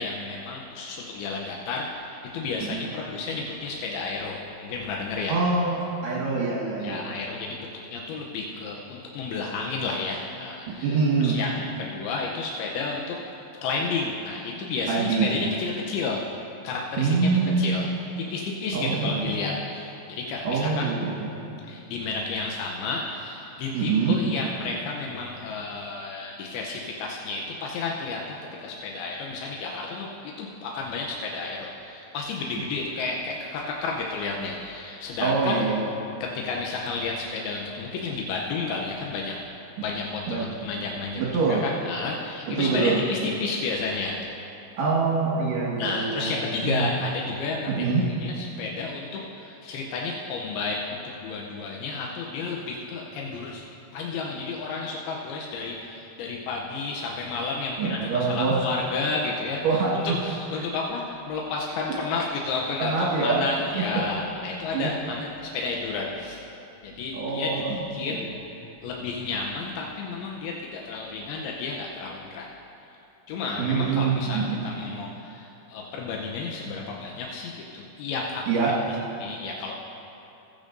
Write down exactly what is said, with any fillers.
Yang memang khusus untuk jalan datar, itu biasanya produsen nyebutnya sepeda aero, mungkin pernah denger ya? Oh, aero, ya ya Ya ya. aero, jadi bentuknya tuh lebih ke untuk membelah angin lah ya, eee, terus yang Mhm. kedua itu sepeda untuk climbing. Nah itu biasanya sepedanya Climbing. kecil-kecil, karakteristiknya tuh kecil, Mmm. tipis-tipis gitu kalau Oh. dilihat. Jadi Kak, Oh, misalkan gitu. di merek yang sama, di tipe Mhm. yang mereka memang, eee, diversifikasinya itu pasti kan kelihatan ketika sepeda aero misalnya di Jakarta tuh, itu akan banyak sepeda aero, pasti gede-gede tuh kayak kayak keker-keker gitu lihatnya. Oh, Sedangkan iya. ketika misalkan lihat sepeda untuk mungkin yang di Bandung kali ya, kan banyak banyak motor untuk nanjak-nanjak juga kan, Betul. heeh, itu Betul sepedanya betul. tipis-tipis biasanya. Oh, iya iya Nah, terus iya. yang ketiga, ada juga nanti Mhm. namanya sepeda untuk ceritanya combine untuk dua-duanya atau dia lebih ke endurance panjang. Jadi orang yang suka goes dari dari pagi sampai malam yang mungkin ada masalah keluarga gitu ya, untuk Waduh. untuk apa, melepaskan penat gitu sampai nggak tahu Penat ke ya. mana ya, nah itu ada namanya sepeda endurance. Jadi dia Oh. dibikin lebih nyaman, tapi memang dia tidak terlalu ringan dan dia nggak terlalu berat. Cuma memang kalau misalnya kita Mmm. ngomong, eee, perbandingannya seberapa banyak sih gitu, iya tapi Iya. ya kalau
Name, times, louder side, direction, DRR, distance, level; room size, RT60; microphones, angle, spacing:
voice 1, 0.0-5.4 6.8-7.6 7.9-13.2 13.6-16.2 16.6-17.3 17.6-17.9 18.2-20.9 21.7-35.6 36.2-39.4 39.8-41.2 41.5-44.2 45.8-47.9 48.2-53.6 53.9-66.4 66.8-68.3 68.8-72.5 73.3-79.7, left 4 dB, 80° left, -1 dB, 2.3 m, -31 dB
voice 2, 5.3-7.0 10.7-11.4 14.9-15.3 17.0-17.6 18.7-19.3 20.4-21.3 23.7-24.2 35.2-35.9 40.3-40.5 41.2-41.6 42.5-43.0 44.8-46.3 46.6-46.9 47.7-48.1 57.8-58.7 59.6-60.1 60.5-60.7 61.9-62.0 62.8-63.4 63.7-64.0 64.7-64.9 67.1-68.3 73.6-74.6 78.5-78.7, right 4 dB, 70° right, -6 dB, 3.5 m, -25 dB
20.5 x 8.8 x 2.6 m, 2.8 s
omnidirectional pair, 5.3 m